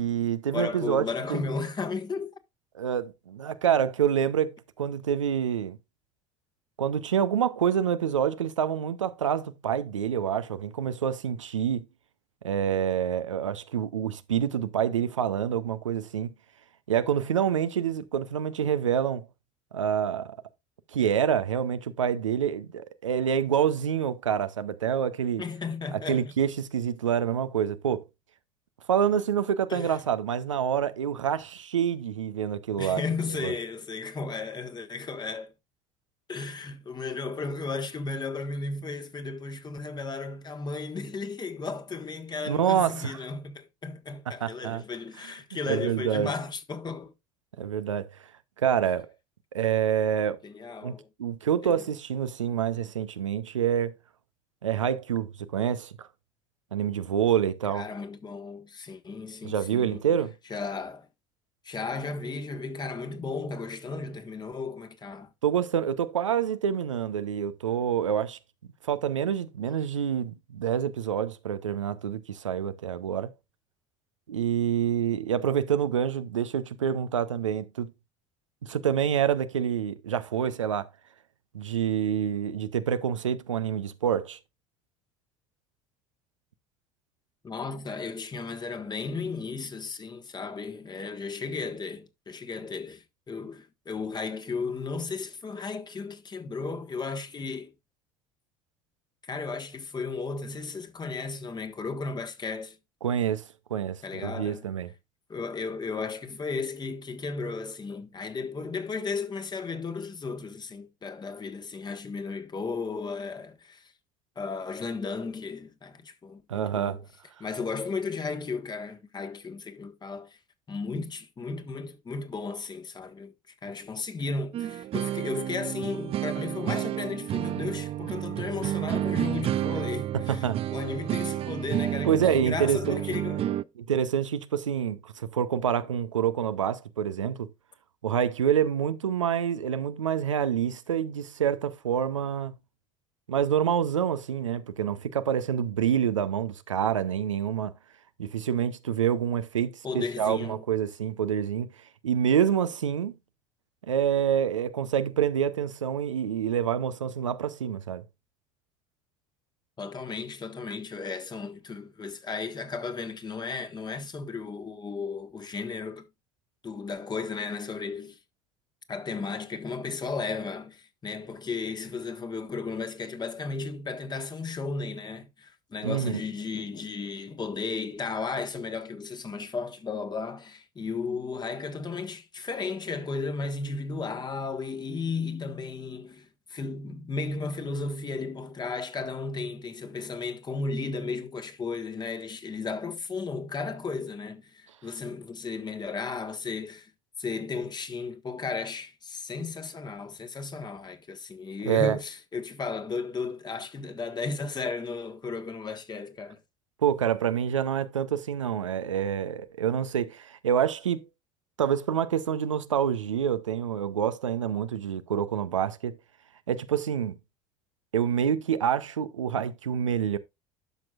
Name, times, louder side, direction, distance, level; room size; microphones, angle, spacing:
voice 1, 0.0-1.4 2.7-5.8 6.8-11.8 12.4-16.3 16.9-19.3 19.7-20.4 20.9-25.4 26.1-28.0 28.9-33.0 33.4-33.5 42.4-43.2 44.3-44.8 45.6-46.3 47.6-48.2 48.6-49.1 49.5-50.4 50.8-50.9 51.2-53.9 54.6-56.1 56.7-57.9 59.4-60.3 65.4-68.4 68.9-73.3 74.3-77.9 78.6-80.9 81.5-84.4 103.0-104.9 116.5-117.0 130.3-130.6 132.0-133.0 133.9-137.5 138.0-142.5 143.3-147.7 148.2-151.7 152.0-153.1 153.9-158.0 175.8-176.2 201.6-202.0 206.8-211.0 211.6-216.0 216.5-217.2 217.9-220.2, right 9 dB, 85° right, 0.6 m, -27 dB
voice 2, 0.5-2.3 25.4-26.3 29.7-30.0 32.8-35.5 36.3-47.1 50.4-51.1 51.6-51.8 57.7-60.0 60.5-61.1 61.6-65.3 87.4-97.7 99.2-102.8 104.0-104.7 105.3-113.9 114.3-117.0 117.4-120.4 120.7-123.3 123.6-133.7 149.8-150.6 159.8-166.1 166.6-168.2 168.9-196.9 197.2-206.4, left 4 dB, 25° left, 1.4 m, -34 dB
Unmodified Guitar, 124.5-133.6, right 12 dB, 40° right, 0.4 m, -30 dB
12.0 x 6.0 x 2.4 m
hypercardioid pair, 65°, 16 cm